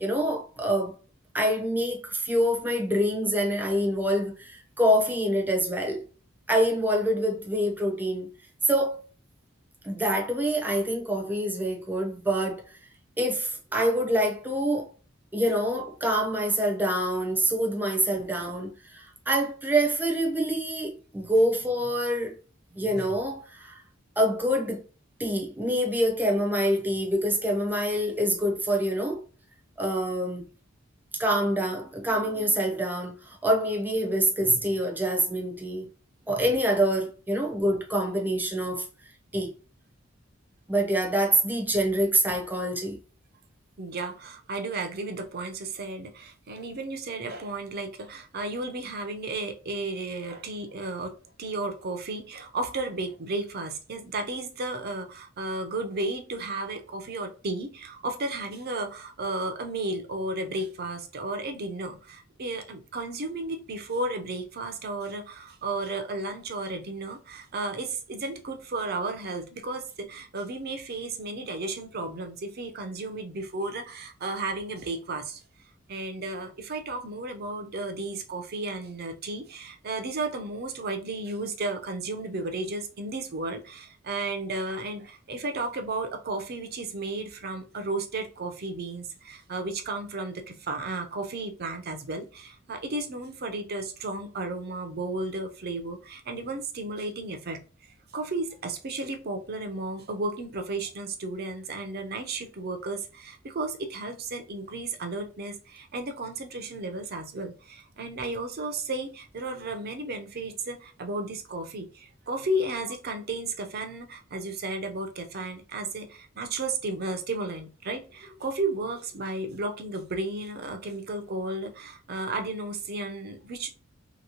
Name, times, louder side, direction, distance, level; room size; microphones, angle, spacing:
voice 1, 0.0-0.9 1.3-6.0 6.5-8.3 8.7-9.0 9.8-12.8 13.2-14.9 15.3-22.4 22.7-23.8 24.2-24.8 25.2-29.2 29.8-30.5 31.1-35.9 36.3-38.9 39.3-39.5 40.7-43.0, right 1 dB, 10° right, 0.7 m, -26 dB
voice 2, 43.8-51.1 51.4-75.4 75.9-97.6 98.1-123.7, right 2 dB, 50° right, 0.6 m, -33 dB
2.9 x 2.8 x 2.8 m
head